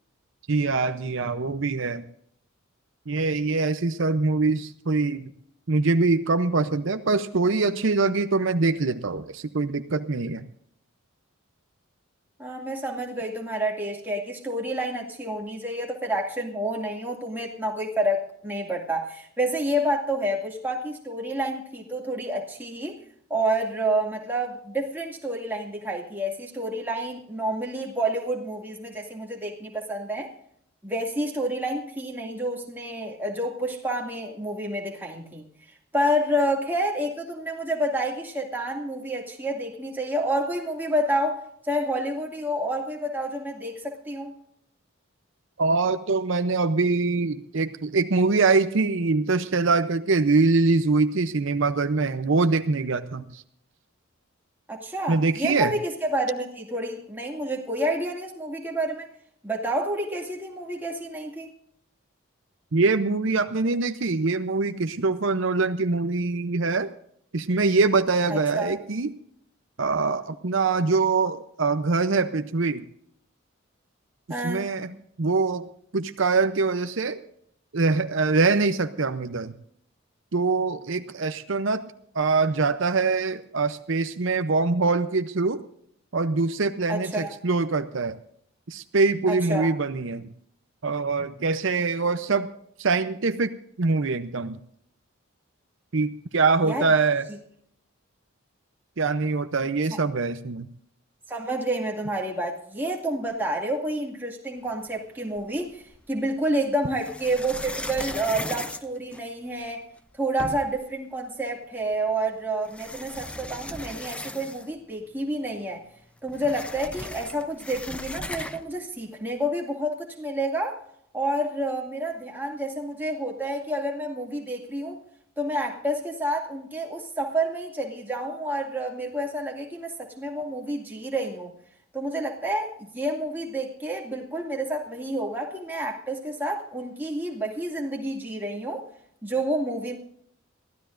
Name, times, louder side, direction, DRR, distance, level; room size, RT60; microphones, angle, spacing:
voice 1, 0.5-2.0 3.1-5.3 5.7-10.5 45.6-53.4 55.1-55.7 62.7-66.9 67.3-69.1 69.8-72.9 74.4-74.9 75.2-75.7 75.9-77.2 77.7-79.5 80.3-81.8 82.1-85.6 86.1-88.1 88.7-90.3 90.8-92.5 92.8-93.5 93.8-94.6 95.9-97.3 99.0-100.7, right 3 dB, 65° right, 10 dB, 0.7 m, -23 dB
voice 2, 12.4-23.0 23.3-30.3 30.8-35.4 35.9-44.3 54.7-59.1 59.4-61.5 68.3-68.7 74.3-74.7 86.9-87.3 89.3-89.7 96.6-96.8 99.9-100.0 101.3-109.8 110.1-115.8 116.2-120.8 121.1-125.0 125.4-131.5 131.9-138.8 139.2-140.0, right 1 dB, 10° right, 0 dB, 2.3 m, -29 dB
sound 1, 105.4-106.1 106.9-109.7 110.1-110.2 110.4-110.9 111.9-112.0 112.6-114.9 115.2-115.3 115.6-118.8, left 1 dB, 5° left, 0.6 m, -37 dB
23.0 x 15.0 x 2.6 m, 0.67 s
head